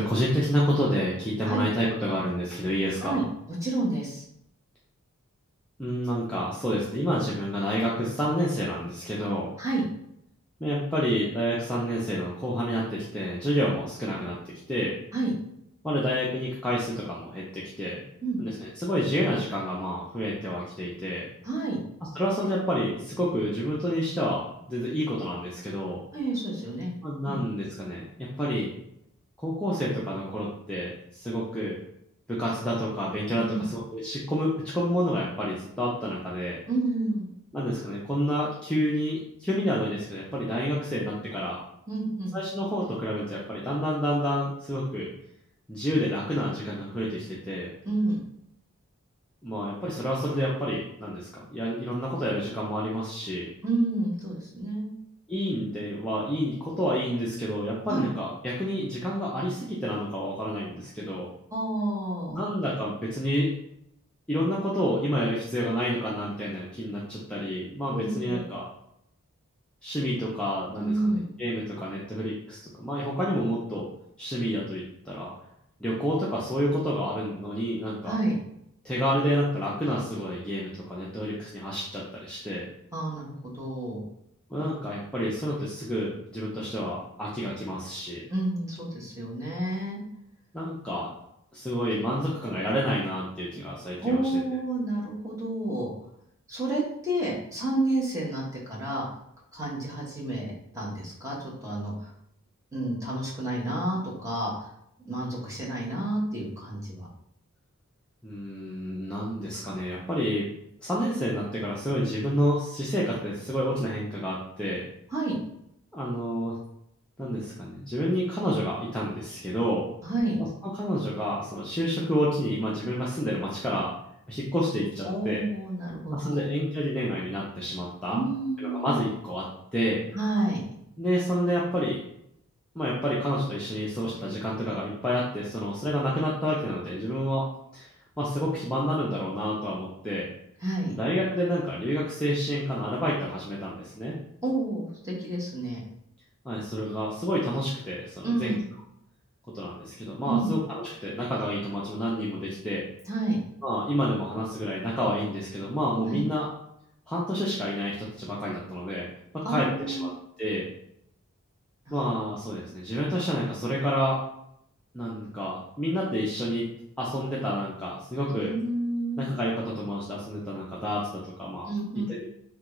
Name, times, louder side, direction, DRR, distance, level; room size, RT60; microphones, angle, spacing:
voice 1, 0.0-3.3 5.8-9.5 10.6-14.4 14.7-14.9 15.8-18.0 18.4-21.3 22.1-26.0 27.0-28.7 29.4-31.8 32.3-36.6 37.5-41.6 42.3-45.1 45.7-47.7 49.4-53.5 55.3-61.3 62.3-63.5 64.3-68.6 69.8-73.9 74.2-75.3 75.8-78.2 78.8-82.6 84.5-88.2 90.5-91.1 91.5-94.4 108.2-110.4 110.8-114.8 115.9-116.6 117.2-119.9 120.7-123.9 124.3-125.4 126.1-128.2 128.6-129.4 129.7-130.0 131.0-132.0 132.7-137.4 137.7-140.3 140.9-144.2 146.4-148.5 149.5-152.8 153.6-156.4 157.1-159.0 159.3-160.1 160.4-160.6 161.9-164.2 164.9-166.7 167.0-168.5 169.2-171.7 172.1-172.2, equal, 5° left, -7 dB, 0.4 m, -29 dB
voice 2, 3.6-4.2 9.6-9.8 15.1-15.3 18.2-18.4 21.4-21.8 26.1-26.9 27.2-27.4 33.3-33.7 36.7-37.3 41.9-42.4 47.8-48.2 53.6-54.9 57.9-58.1 61.5-62.4 67.9-68.4 70.8-71.2 78.0-78.4 82.9-84.0 88.3-90.0 94.0-95.9 96.5-99.0 99.5-101.3 101.6-101.9 102.7-104.7 105.0-107.1 115.1-115.4 120.0-120.4 125.0-126.4 128.1-129.0 130.1-130.6 140.6-140.9 144.4-145.8 148.2-148.6 150.2-150.5 153.1-153.4 156.0-156.2 159.4-160.1 161.9-162.0 168.3-169.2 171.7-172.2, right 2 dB, 15° right, -6 dB, 0.9 m, -29 dB
3.4 x 2.3 x 2.9 m, 0.76 s
head